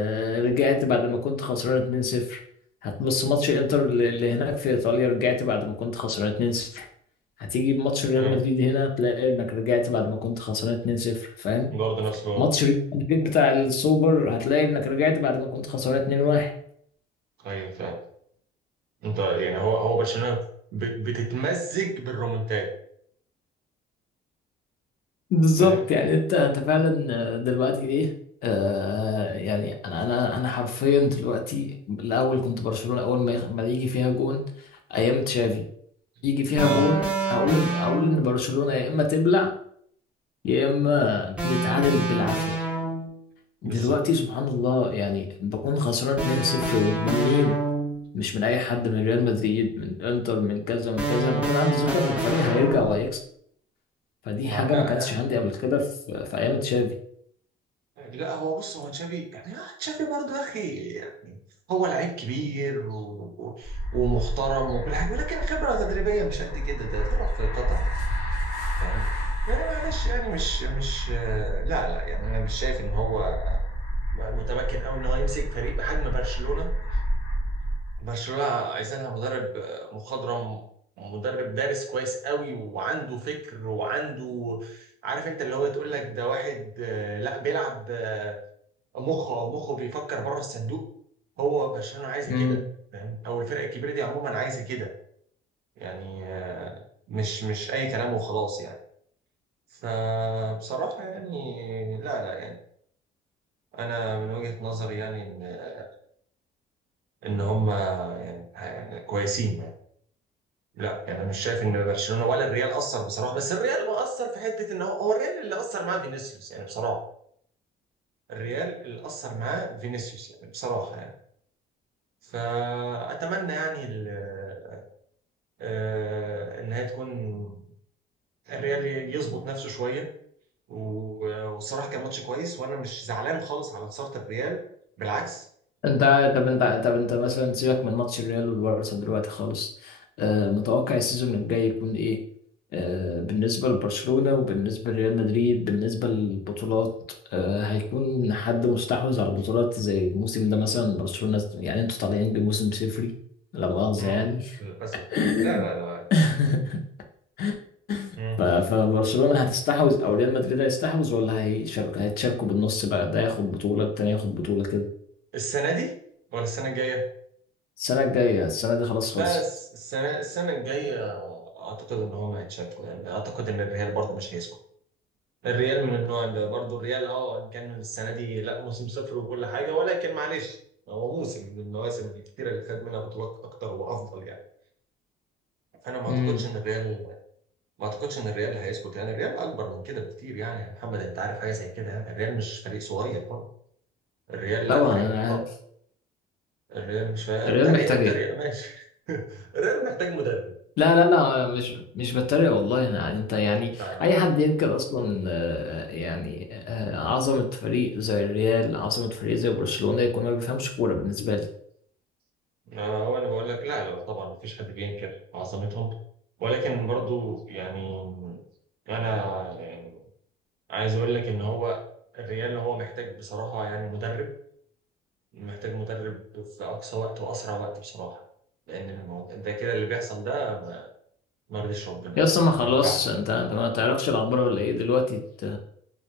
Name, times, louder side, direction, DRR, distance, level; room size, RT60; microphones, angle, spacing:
voice 1, 0.0-2.4 2.8-6.9 7.4-11.7 12.4-16.5 25.3-28.1 28.4-34.4 34.9-35.6 36.2-37.0 37.3-39.5 40.4-42.6 43.6-47.6 48.1-53.2 54.3-56.9 92.3-92.6 135.8-142.2 142.7-146.9 147.3-153.1 153.5-154.6 155.1-155.6 156.1-156.8 157.4-157.6 157.9-164.9 167.8-169.4 186.1-186.4 194.7-195.4 197.4-198.1 200.8-211.5 232.2-235.6, left 4 dB, 65° left, 5 dB, 0.5 m, -24 dB
voice 2, 11.7-12.5 17.4-18.0 19.0-20.4 20.7-22.7 25.6-25.8 36.6-36.9 43.6-44.0 54.4-55.1 58.0-61.4 61.7-68.0 68.8-69.1 69.5-73.6 74.1-76.7 78.0-80.6 81.0-88.4 88.9-90.8 91.4-92.6 92.9-94.9 95.8-98.8 99.7-102.6 103.7-105.9 107.2-109.7 110.8-117.0 118.3-121.1 122.2-124.8 125.6-127.7 128.5-130.1 130.7-134.6 135.0-135.5 154.0-154.3 154.6-155.0 155.4-156.1 158.2-158.4 165.3-165.9 166.3-167.1 169.2-174.6 175.4-180.6 180.9-184.4 185.8-187.1 187.8-193.5 194.3-195.4 196.7-200.5 203.8-204.2 212.7-216.0 216.4-218.4 218.9-220.0 220.7-221.8 222.1-224.3 225.3-228.2 228.7-230.9 231.5-232.3 232.6-233.0, right 4 dB, 70° right, 3 dB, 0.6 m, -30 dB
sound 1, 36.6-38.4 41.4-43.2 46.2-48.1 51.0-53.2, right 3 dB, 5° right, 0.5 m, -27 dB
sound 2, 63.6-78.1, equal, 85° left, 0.8 m, -28 dB
2.2 x 2.0 x 2.9 m, 0.64 s
cardioid pair, 110°, 17 cm